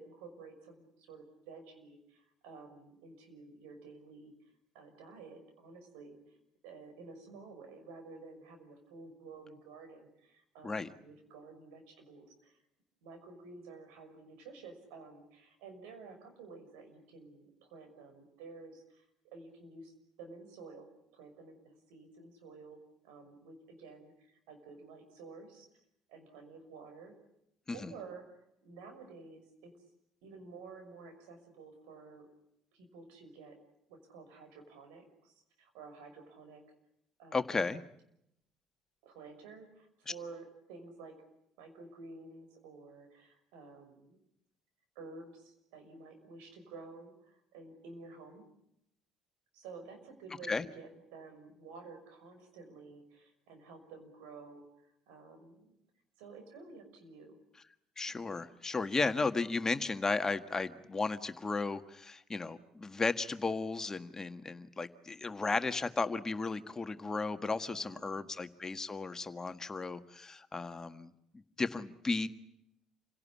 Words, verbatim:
incorporate some sort of veggie um, into your daily uh, diet, honestly, uh, in a small way, rather than having a full-blown garden um, Right. with garden vegetables. Microgreens are highly nutritious, um, and there are a couple ways that you can plant them. There's uh, you can use them in soil, plant them in, as seeds in soil, um, with again a good light source and plenty of water. Hmm. Or nowadays, it's even more and more accessible for people to get what's called hydroponics or a hydroponic um, Okay. planter Sh- for things like microgreens or um, herbs that you might wish to grow in, in your home. So that's a good way Okay. to get them water constantly and help them grow. Um, so it's really up to you. Sure, sure. Yeah, no, that you mentioned I I I wanted to grow, you know, vegetables and and and like eh, radish I thought would be really cool to grow, but also some herbs like basil or cilantro, um, different beet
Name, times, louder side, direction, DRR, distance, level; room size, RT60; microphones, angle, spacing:
voice 1, 0.0-4.3 4.7-6.4 6.6-12.6 13.0-19.9 20.2-20.9 21.1-25.7 26.1-27.1 27.7-28.3 28.6-29.7 30.2-32.3 32.7-33.6 33.9-36.6 37.2-37.7 39.0-41.1 41.6-44.2 45.0-48.4 49.5-54.6 55.1-55.7 56.2-57.4 67.7-68.3, right 4 dB, 80° right, 6 dB, 6.0 m, -51 dB
voice 2, 37.3-37.8 50.5-50.6 58.0-71.1 71.6-72.3, left 3 dB, 25° left, 9 dB, 1.6 m, -34 dB
28.0 x 17.5 x 10.0 m, 0.80 s
hypercardioid pair, 60°, 2 cm